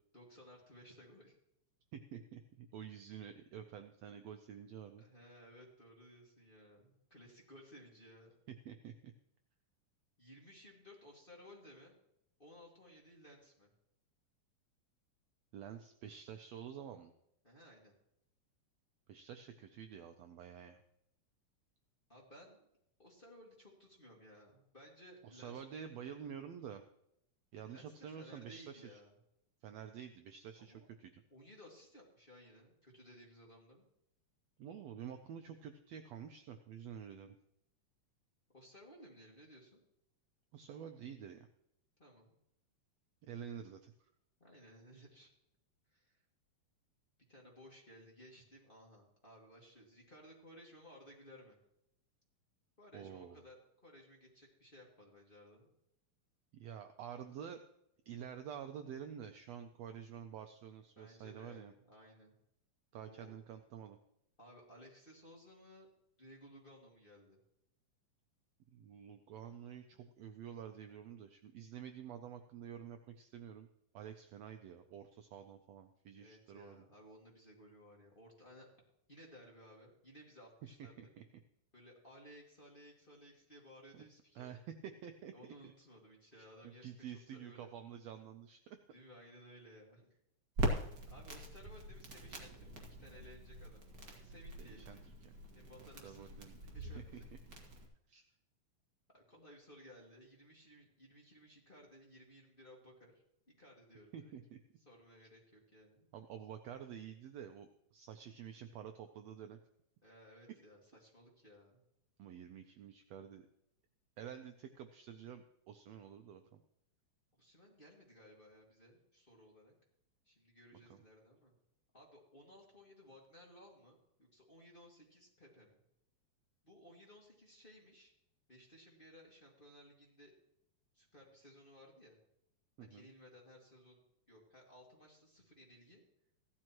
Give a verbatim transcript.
doksan artı beşte gol. O yüzünü öpen bir tane gol sevinci vardı. He, evet doğru diyorsun ya. Klasik gol sevinci ya. yirmi üç yirmi dört Osterwolde mi? on altı on yedi Lens mi? Lens Beşiktaş'ta olduğu zaman mı? Aha, aynen. Beşiktaş da kötüydü ya adam bayağı ya. Abi ben Osterwold'i çok tutmuyorum ya. Bence Lens Osterwolde'ye bayılmıyorum da yanlış Lens de hatırlamıyorsam Fener'de iyiydi Beşiktaş da ç- ya. Fener'deydi. Beşiktaş da çok Ama kötüydü. on yedi asist yapmış ya yine. Kötü dediğimiz adamda. Oo, benim aklımda çok kötü diye kalmıştı. O yüzden öyle dedim. Osterwolde mi diyelim, ne diyorsun? Osterwolde iyidir ya. Tamam. Eğlenir zaten. Aynen. Bir tane boş geldi. Geçtim. Aha. Abi başlıyoruz. Ricardo Quaresma mı Arda Güler mi? Quaresma o Oo. kadar. Quaresma geçecek bir şey yapmadı bence Arda'dan. Ya Arda ileride Arda derim de şu an Quaresma'nın Barcelona'sı Bence de vesaire var ya. ya. Aynen. Daha O kendini kanıtlamadı. abi Alex de Souza mı? Diego Lugano mu geldi? Lugano'yu çok övüyorlar diye biliyorum da. Şimdi izlemediğim adam hakkında yorum yapmak istemiyorum. Alex fenaydı ya. Orta sahadan falan. Feci Evet şutları ya. vardı. Abi onun da bize golü var ya. Orta hani yine derbi abi. Yine bize atmışlardı. Böyle Alex Alex Alex diye bağırıyordu ya spiker. Onu unutmadım hiç ya. Adam gerçekten çok P T S D gibi böyle. kafamda canlandı şu an. Değil mi? Aynen öyle ya. Abi Osterwolde mi Semih Şentürk mü? İki tane eğlenecek adam. Semih Semih diyelim. Şentürk ya. Hem vatanımızın Osterwolde'nin. hem öyle. Abi kolay bir soru geldi. yirmi üç yirmi yirmi iki yirmi üç Icardi, yirmi yirmi bir Abubakar. Icardi diyorum direkt. Sormaya gerek yok yani. Abi Abubakar da iyiydi de o saç ekimi için para topladığı dönem. Ee, evet ya, saçmalık ya. Ama yirmi iki yirmi çıkardı. Herhalde tek kapıştıracağım Osimhen olur da bakalım. Osimhen gelmedi galiba ya bize soru olarak. Şimdi göreceğiz Bakalım. ileride ama. Abi on altı on yedi Wagner Love mı? Yoksa on yedi on sekiz Pepe mi? Bu on yedi on sekiz şeymiş. Beşiktaş'ın bir ara Şampiyonlar Ligi'nde süper bir sezonu vardı ya. Hı Hani hı. yenilmeden her sezon yok. Her altı maçta sıfır yenilgi.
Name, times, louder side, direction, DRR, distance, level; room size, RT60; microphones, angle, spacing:
voice 1, 0.1-1.4 5.0-8.3 10.2-12.0 12.4-13.7 17.4-17.9 22.1-22.7 23.0-25.6 27.7-29.1 30.6-30.9 31.3-33.8 38.5-39.8 42.0-42.3 44.4-45.3 45.9-46.2 47.3-51.6 52.8-55.7 60.9-62.3 63.0-63.4 64.4-65.9 66.2-67.4 76.2-78.7 79.1-81.1 81.7-84.5 85.3-87.8 88.9-90.2 91.1-94.9 95.5-96.3 96.6-97.2 98.1-98.2 99.1-103.2 103.6-104.3 104.9-106.1 110.0-111.8 117.3-119.7 120.3-121.5 121.9-125.8 126.6-128.1 128.5-130.3 130.9-132.2 132.8-134.0 134.3-136.0, equal, 20° left, -3 dB, 1.9 m, -59 dB
voice 2, 1.9-5.0 8.6-9.1 15.5-17.1 19.1-20.8 25.2-26.8 27.5-29.0 29.6-31.2 34.6-37.4 40.5-41.5 43.2-44.1 52.9-53.4 56.5-57.6 58.1-61.7 62.9-64.0 68.7-73.7 73.9-76.8 80.8-81.1 83.9-84.0 84.3-85.3 85.6-85.7 86.3-88.8 94.6-95.3 96.0-96.6 98.1-98.2 104.1-104.6 106.1-109.6 112.2-113.5 114.2-116.6 120.9-121.0 132.8-133.1, right 8 dB, 85° right, 7 dB, 1.4 m, -49 dB
Crackle, 90.6-97.9, right 1 dB, 35° right, 1.6 m, -42 dB
15.5 x 12.5 x 3.0 m, 0.78 s
omnidirectional pair, 3.8 m